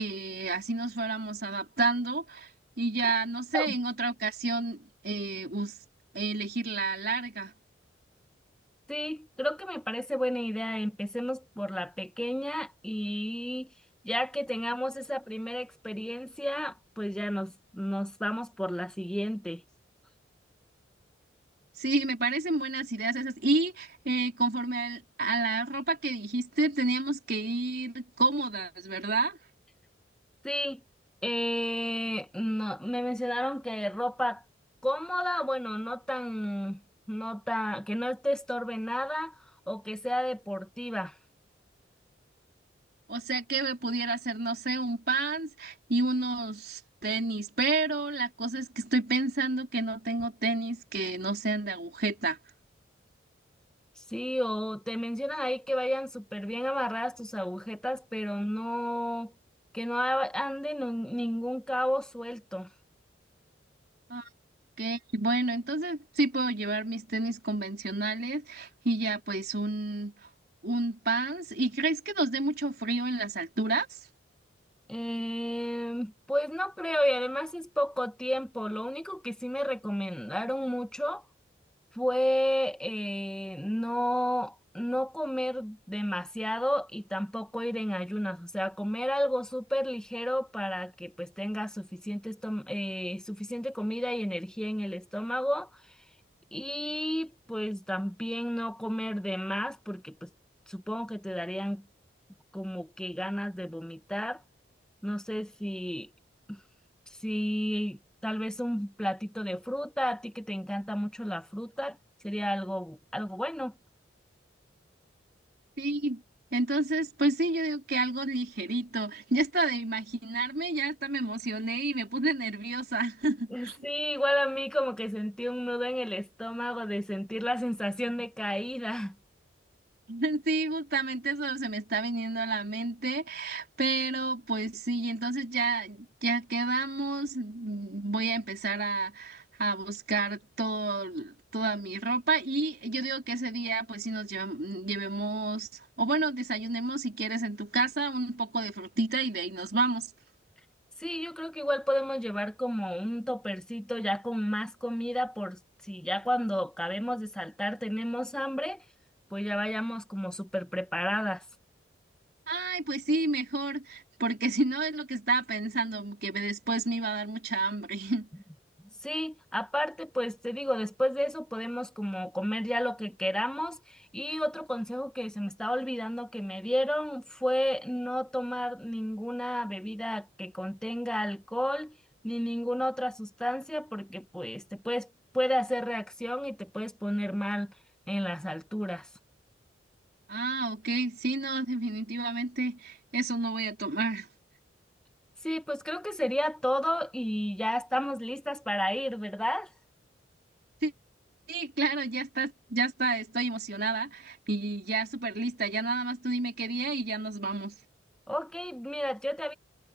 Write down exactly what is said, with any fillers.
eh, así nos fuéramos adaptando y ya, no sé, en otra ocasión eh, us- elegir la larga. Sí, creo que me parece buena idea. Empecemos por la pequeña y ya que tengamos esa primera experiencia, pues ya nos, nos vamos por la siguiente. Sí, me parecen buenas ideas esas. Y eh, conforme al- a la ropa que dijiste, teníamos que ir cómodas, ¿verdad? Sí, eh, no, me mencionaron que ropa cómoda, bueno, no tan, no tan, que no te estorbe nada o que sea deportiva. O sea que pudiera ser, no sé, un pants y unos tenis, pero la cosa es que estoy pensando que no tengo tenis que no sean de agujeta. Sí, o te mencionan ahí que vayan súper bien amarradas tus agujetas, pero no, que no ha- ande nun- ningún cabo suelto. Ah, ok, bueno, entonces sí puedo llevar mis tenis convencionales y ya pues un, un pants. ¿Y crees que nos dé mucho frío en las alturas? Eh, pues no creo, y además es poco tiempo. Lo único que sí me recomendaron mucho fue eh, no, no comer demasiado y tampoco ir en ayunas, o sea, comer algo súper ligero para que pues tengas suficiente, estom- eh, suficiente comida y energía en el estómago y pues también no comer de más porque pues supongo que te darían como que ganas de vomitar. No sé si, si tal vez un platito de fruta, a ti que te encanta mucho la fruta, sería algo, algo bueno. Sí, entonces pues sí, yo digo que algo ligerito. Ya hasta de imaginarme, ya hasta me emocioné y me puse nerviosa. Sí, igual a mí como que sentí un nudo en el estómago de sentir la sensación de caída. Sí, justamente eso se me está viniendo a la mente, pero pues sí, entonces ya, ya quedamos, mm, voy a empezar a, a buscar todo, toda mi ropa y yo digo que ese día pues sí nos llevam- llevemos, o bueno, desayunemos si quieres en tu casa un poco de frutita y de ahí nos vamos. Sí, yo creo que igual podemos llevar como un topercito ya con más comida por si ya cuando acabemos de saltar tenemos hambre, pues ya vayamos como súper preparadas. Ay, pues sí, mejor, porque si no es lo que estaba pensando, que después me iba a dar mucha hambre. Sí, aparte, pues te digo, después de eso podemos como comer ya lo que queramos. Y otro consejo que se me estaba olvidando que me dieron fue no tomar ninguna bebida que contenga alcohol ni ninguna otra sustancia porque pues te puedes, puede hacer reacción y te puedes poner mal en las alturas. Ah, ok, sí, no, definitivamente eso no voy a tomar. Sí, pues creo que sería todo y ya estamos listas para ir, ¿verdad? Sí, sí, claro, ya está, ya está, estoy emocionada y ya súper lista. Ya nada más tú dime qué día y ya nos vamos. Ok, mira, yo te aviso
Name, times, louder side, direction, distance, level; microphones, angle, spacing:
voice 1, 0.0-2.5 2.8-5.8 6.1-7.5 21.8-29.4 43.1-52.4 64.1-64.3 64.8-70.3 70.6-74.0 115.8-116.2 116.5-123.7 130.1-150.1 162.5-168.3 190.3-194.3 200.8-200.9 201.5-207.7, right 3 dB, 55° right, 4.5 m, -30 dB
voice 2, 8.9-13.7 14.0-19.6 30.4-30.8 31.2-34.4 34.8-36.8 37.1-39.3 39.7-41.1 54.0-59.3 59.7-62.7 74.9-81.2 81.9-95.7 96.5-100.3 100.7-101.8 102.5-104.4 105.0-106.1 106.5-106.6 107.2-112.0 112.2-113.8 123.5-129.1 151.0-158.8 159.3-161.4 169.0-182.0 182.2-187.7 188.1-189.1 195.4-199.7 208.3-209.5, equal, 5° left, 1.4 m, -32 dB
head